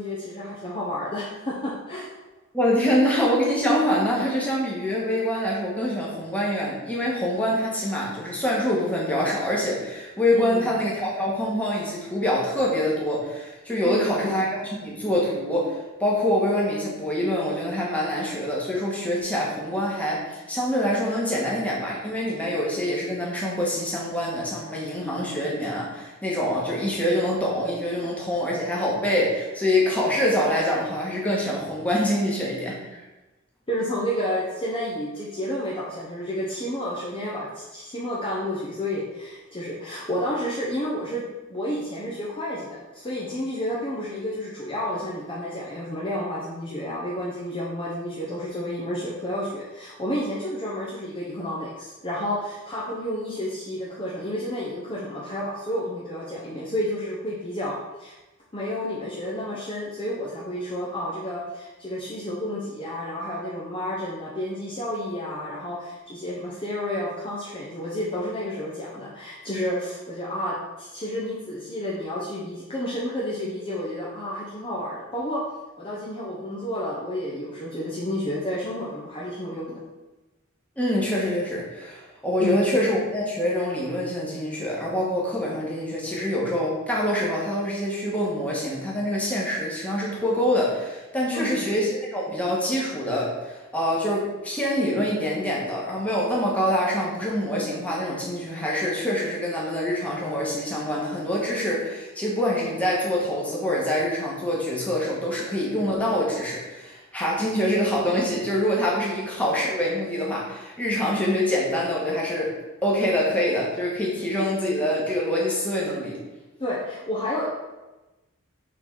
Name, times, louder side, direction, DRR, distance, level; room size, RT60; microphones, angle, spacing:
voice 1, 0.0-2.1 10.3-10.7 13.8-14.4 28.0-28.2 33.7-41.2 41.5-58.1 58.5-75.4 75.8-79.8 82.4-82.7 91.3-91.7 116.6-117.5, left 1 dB, 25° left, -6 dB, 0.9 m, -31 dB
voice 2, 2.5-33.0 80.8-112.5 112.8-116.2, left 1 dB, 5° left, -5 dB, 1.4 m, -25 dB
6.1 x 4.0 x 4.6 m, 1.1 s
head